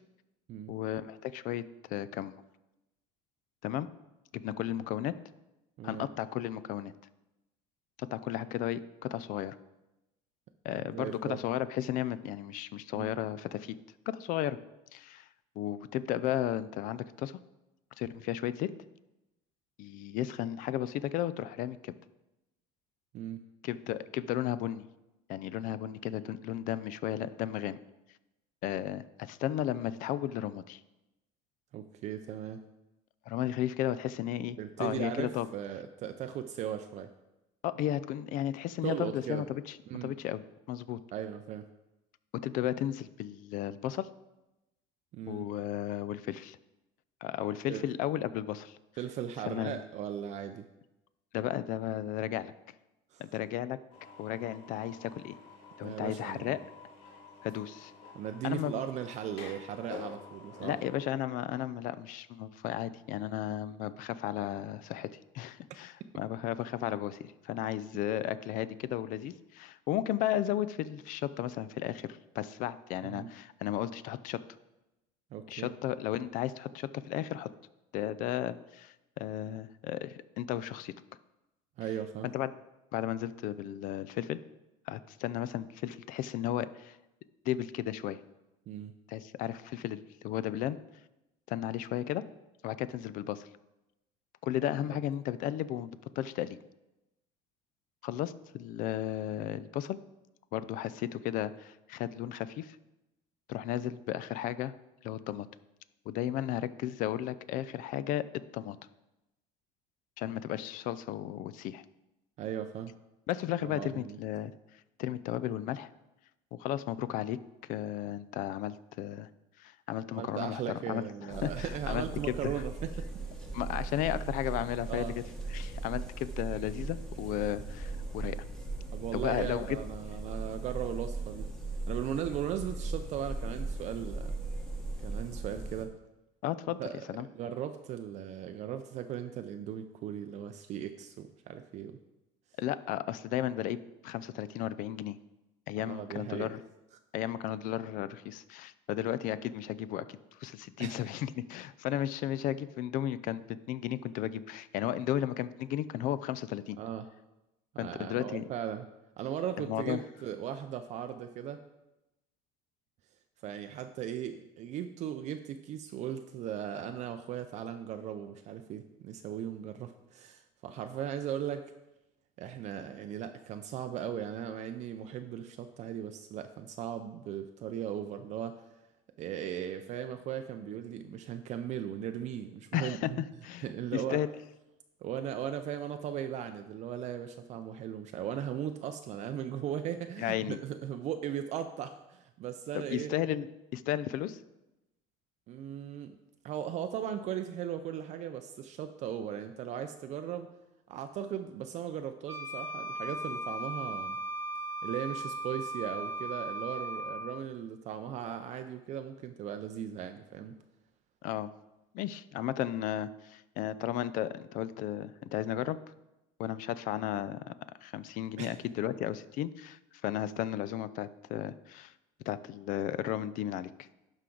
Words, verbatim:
مم. ومحتاج شوية آه، كمون. تمام. جبنا كل المكونات. مم. هنقطع كل المكونات. نقطع كل حاجة كده إيه، قطع صغيرة. آه، زي برضو قطع الفل. صغيرة بحيث إن هي ما- يعني مش مش مم. صغيرة فتافيت، قطع صغيرة. وتبدأ بقى أنت عندك الطاسة، وترمي فيها شوية زيت، يسخن حاجة بسيطة كده، وتروح رامي الكبدة. مم. كبدة كبدة لونها بني، يعني لونها بني كده، دون- لون دم شوية، لا دم غامق. آه، هتستنى لما تتحول لرمادي. اوكي تمام. رمادي خفيف كده، وتحس إن هي إيه، أه تبتدي هي كده عارف، طابت. آه، ت- تاخد سوا شوية. أه هي هتكون يعني تحس إن هي طابت، تلقط بس هي ما كده. طابتش ما مم. طابتش قوي مظبوط. ايوه فاهم. وتبدأ بقى تنزل بالبصل مم. و- والفلفل، أو الفلفل فل- الأول قبل البصل. فلفل تستنى. حراق ولا عادي؟ ده بقى ده بقى ده راجع لك. ده راجع لك. وراجع انت عايز تاكل ايه. لو لا يا انت عايز باشا، حراق هدوس. انا انا اديني في ما القرن الحل الحراق على طول لا يا بصراحة. باشا، انا ما انا ما لا مش م- عادي يعني، انا ما بخاف على صحتي. ما بخاف بخاف على بواسيري، فانا عايز اكل هادي كده ولذيذ. وممكن بقى ازود في ال- في الشطه مثلا في الاخر، بس بعد يعني انا مم. انا ما قلتش تحط شطه. اوكي. الشطه لو انت عايز تحط شطه في الاخر حط. ده ده آه آه انت وشخصيتك. ايوه فاهم. فانت بعد بعد ما نزلت بالفلفل، هتستنى مثلا الفلفل تحس ان هو دبل كده شويه. مم. تحس عارف الفلفل اللي هو دبلان. استنى عليه شويه كده، وبعد كده تنزل بالبصل. كل ده اهم حاجه، ان انت بتقلب وما بتبطلش تقليب. خلصت ال- البصل، برضو حسيته كده خد لون خفيف. تروح نازل باخر حاجه، اللي هو الطماطم. ودايما هركز اقول لك اخر حاجه الطماطم، عشان ما تبقاش صلصه و- وتسيح. ايوه فاهم. بس في الاخر بقى ترمي اه. ال- ترمي التوابل والملح. وخلاص مبروك عليك. آه، انت عملت آه، عملت عملت مكرونه احلى محترمه، عملت كده. عملت عملت كبده. مكرونة. ما- عشان هي اكتر حاجه بعملها، فهي اللي اه. جت في دماغي. عملت كبده لذيذه و... ورايقه. طب لو والله بقى لو جامد، جيت. انا انا اجرب الوصفة دي. انا بالمناسبة بمناسبة الشطة بقى، كان عندي سؤال كان عندي سؤال كده. اه اتفضل يا انت سلام. جربت ال... جربت تاكل انت الاندومي الكوري اللي هو ثري اكس ومش عارف ايه؟ لا اصل دايما بلاقيه ب خمسة وثلاثين و40 جنيه. ايام اه دي كان الدولار، حقيقة. ايام ما كان الدولار رخيص. فدلوقتي اكيد مش هجيبه، اكيد وصل ستين سبعين جنيه. فانا مش مش هجيب اندومي كان ب اتنين جنيه كنت بجيبه. يعني هو اندومي لما كان ب اتنين جنيه كان هو ب خمسة وثلاثين. اه. فانت آه، هو دلوقتي فعلا. انا مرة كنت الموضوع. جبت واحدة في عرض كده، فيعني حتى ايه جبته جبت الكيس وقلت آه، انا واخويا تعالى نجربه مش عارف ايه نسويه ونجربه. فحرفيا عايز اقول لك، احنا يعني لا كان صعب قوي يعني. انا مع اني محب للشطة عادي، بس لا كان صعب بطريقة اوفر اللي هو إيه، فاهم؟ اخويا كان بيقول لي مش هنكمله نرميه مش مهم. اللي هو يستاهل. وانا وانا فاهم، انا طبعي بعند اللي هو لا يا باشا طعمه حلو مش عارف، وانا هموت اصلا انا من جوايا. يا عيني. بقي بيتقطع. بس انا طب ايه. يستاهل ال... يستاهل الفلوس. مم، هو هو طبعا كواليتي حلوه كل حاجه، بس الشطه اوفر يعني. انت لو عايز تجرب اعتقد، بس انا ما جربتهاش بصراحه، الحاجات اللي طعمها اللي هي مش سبايسي او كده، اللي هو الر- الرامن اللي طعمها عادي وكده ممكن تبقى لذيذه يعني، فاهم؟ اه ماشي عامة. آه، آه، طالما انت انت قلت آه، انت عايز نجرب، وانا مش هدفع انا خمسين جنيه اكيد دلوقتي او ستين. فانا هستنى العزومة بتاعت آه، بتاعت ال- الرامن دي من عليك.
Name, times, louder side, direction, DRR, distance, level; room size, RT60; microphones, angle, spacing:
voice 1, 0.7-2.4 3.6-3.9 4.3-5.1 5.8-6.9 8.0-9.6 10.6-13.7 14.1-14.6 14.9-15.3 15.6-17.4 18.0-18.7 19.8-21.9 23.6-24.8 25.3-27.8 28.6-30.8 33.3-35.5 37.6-39.8 40.0-40.4 40.7-41.0 42.3-44.1 45.3-46.6 47.2-48.8 49.5-49.8 51.3-52.5 53.2-53.8 54.2-55.3 55.8-56.6 57.4-57.9 58.4-58.8 60.6-65.1 65.3-67.2 67.4-74.4 75.5-77.5 77.9-80.9 82.3-82.5 82.9-84.4 84.9-87.0 87.5-88.2 89.1-90.8 91.5-92.2 92.6-93.5 94.4-95.9 96.2-96.6 98.0-100.0 100.5-102.8 103.5-104.7 105.0-105.5 106.1-108.2 108.5-108.8 110.2-111.8 113.3-114.5 115.0-115.9 116.5-117.4 117.7-119.3 119.6-122.6 123.5-125.2 125.5-128.4 129.1-129.8 136.4-136.8 137.1-137.3 142.6-145.2 145.7-146.6 147.1-156.8 157.8-158.4 159.6-160.0 182.7-183.6 183.9-184.3 190.2-190.6 192.7-193.5 193.7-194.4 211.2-211.5 211.9-215.8 216.4-217.5 217.8-221.9 222.3-223.9, left 12 dB, 55° left, 16 dB, 0.4 m, -34 dB
voice 2, 10.8-11.4 12.9-13.1 23.1-23.4 31.7-32.6 34.6-37.1 38.8-39.4 39.9-40.1 41.1-41.7 45.1-45.5 47.7-47.8 49.0-50.7 53.1-53.2 55.8-56.6 58.1-60.8 73.0-73.3 75.3-75.7 81.8-82.3 88.7-88.9 94.9-95.0 112.4-113.0 113.6-114.2 120.1-123.1 124.9-125.1 128.9-131.5 131.9-134.3 135.0-135.9 136.8-137.0 137.3-142.0 145.9-146.5 150.8-151.0 156.8-157.1 157.7-158.9 159.2-161.6 163.4-171.7 172.4-178.6 179.2-183.2 183.6-184.2 185.0-193.1 195.5-196.2 196.4-200.5 200.9-204.2 204.8-210.5 218.4-218.6, right 10 dB, 45° right, 8 dB, 0.4 m, -38 dB
sound 1, 53.9-61.1, left 4 dB, 80° left, 1.9 m, -49 dB
sound 2, 121.3-135.8, right 3 dB, 5° left, 1.2 m, -38 dB
Wind instrument woodwind instrument, 202.3-207.4, right 1 dB, 15° right, 0.9 m, -37 dB
11.5 x 4.9 x 3.8 m, 0.95 s
cardioid pair, 145°, 16 cm